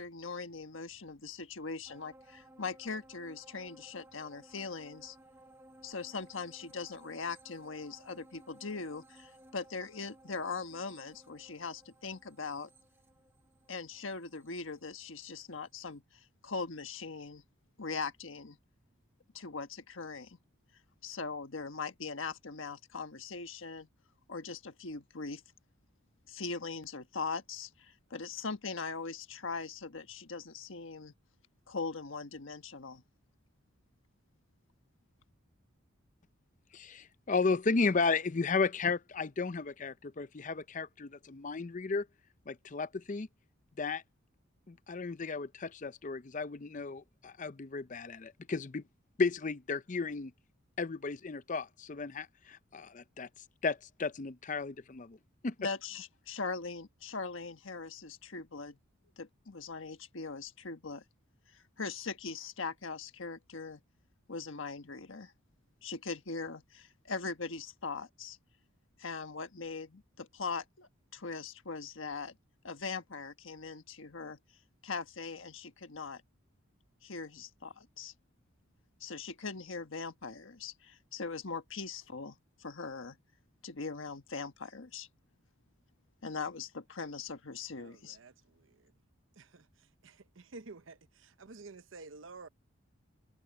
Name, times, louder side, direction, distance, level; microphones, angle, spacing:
voice 1, 0.0-5.2 5.8-12.7 13.7-17.4 17.8-18.6 19.3-20.4 21.0-23.9 24.3-25.4 26.3-31.1 31.7-33.0 55.6-58.8 59.2-61.0 61.5-63.8 64.3-65.3 65.8-68.4 69.0-72.4 72.6-74.4 74.8-76.2 77.0-78.1 79.0-83.2 83.6-85.1 86.2-88.2, left 4 dB, 70° left, 1.4 m, -41 dB
sound 1, 1.9-15.5 15.9-16.0, right 1 dB, 10° right, 1.0 m, -59 dB
voice 2, 36.7-42.1 42.5-43.3 43.8-44.0 44.7-48.8 49.2-50.3 50.8-53.3 53.6-55.2 55.4-55.5, left 4 dB, 35° left, 0.5 m, -34 dB
voice 3, 87.8-88.9 89.4-89.7 90.0-92.5, right 3 dB, 70° right, 0.8 m, -51 dB
head